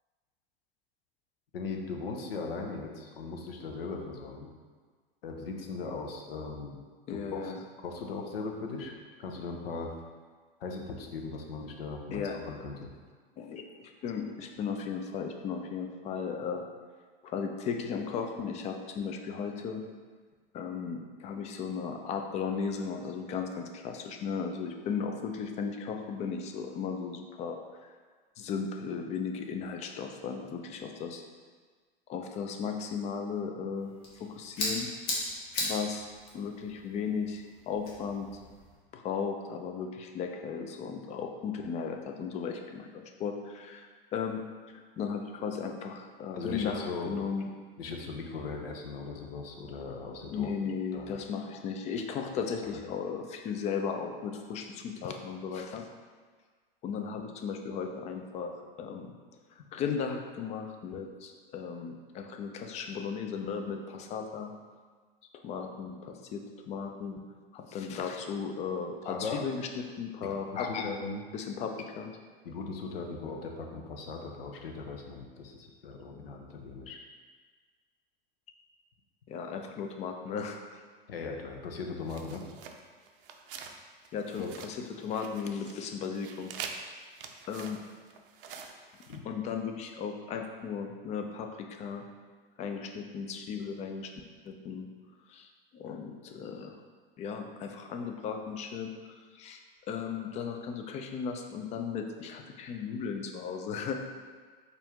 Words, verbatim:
Benni, du wohnst hier alleine jetzt und musst dich da selber versorgen. Äh, wie sieht's denn da aus? Ähm, du kochst, Ja, kochst du da auch selber für dich? Kannst du da ein paar heiße Tipps geben, was man sich da ja. zaubern könnte? Ich bin, ich bin auf jeden Fall, ich bin auf jeden Fall äh, quasi täglich am Kochen. Ich habe zum Beispiel heute ähm, habe ich so eine Art Bolognese gemacht, also ganz, ganz klassisch. Ne? Also ich bin auch wirklich, wenn ich koche, bin ich so immer so super simpel, wenige Inhaltsstoffe, wirklich auf das, auf das Maximale äh, fokussieren, was wirklich wenig Aufwand braucht, aber wirklich lecker ist und auch gute Nährwert hat und so, weil ich mache ja Sport. Ähm, und dann habe ich quasi einfach äh, Also nicht jetzt Rinder so, genommen. nicht jetzt so Mikrowellenessen oder sowas oder aus der Nee, Dose nee, dann. das mache ich nicht. Ich koche tatsächlich auch viel selber, auch mit frischen Zutaten und so weiter. Und dann habe ich zum Beispiel heute einfach ähm, Rinderhack gemacht mit ähm, einfach eine klassische Bolognese, ne, mit Passata, so Tomaten, passierte Tomaten. Habe dann dazu äh, ein paar Aber Zwiebeln geschnitten, ein die paar gute Zutaten, ein bisschen Paprika. die gute Zutat, die wo auf der Packung Passata draufsteht, der weiß man, das ist äh, original italienisch. Ja, einfach nur Tomaten, ne? Ja, ja, klar, passierte Tomaten, ne? Ja, to- passierte Tomaten mit ein bisschen Basilikum. Ähm, und dann wirklich auch einfach nur eine Paprika reingeschnitten, Zwiebel reingeschnitten und äh, ja, einfach angebraten, schön. Ähm, dann das Ganze köcheln lassen und dann mit, ich hatte keine Nudeln zu Hause.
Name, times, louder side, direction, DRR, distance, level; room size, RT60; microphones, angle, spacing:
voice 1, 1.5-4.5 5.2-6.8 7.1-7.5 7.8-8.9 9.2-9.9 10.6-12.9 46.3-47.1 47.8-50.5 50.9-51.2 69.0-69.5 70.6-71.2 72.4-77.0 81.1-82.4 84.4-84.5 89.1-89.2, left 4 dB, 75° left, 2 dB, 0.7 m, -38 dB
voice 2, 7.1-7.6 12.1-12.4 13.4-16.6 17.2-19.8 20.5-27.6 28.4-31.2 32.1-33.9 34.2-34.9 35.6-38.3 38.9-44.4 45.0-47.5 50.3-55.9 56.8-59.2 59.7-64.5 65.4-67.2 67.5-69.7 70.0-71.0 71.3-72.1 79.3-80.8 84.1-86.5 87.5-87.8 89.2-92.1 92.6-94.1 94.4-94.9 95.3-96.7 97.2-99.6 99.9-104.0, left 6 dB, 25° left, 4 dB, 0.3 m, -36 dB
sound 1, 33.8-38.8, left 2 dB, 45° left, 1.2 m, -38 dB
sound 2, 82.1-83.8 84.0-85.7 86.0-89.2, right 6 dB, 65° right, 0.5 m, -45 dB
4.3 x 2.6 x 3.4 m, 1.5 s
hypercardioid pair, 100°, 29 cm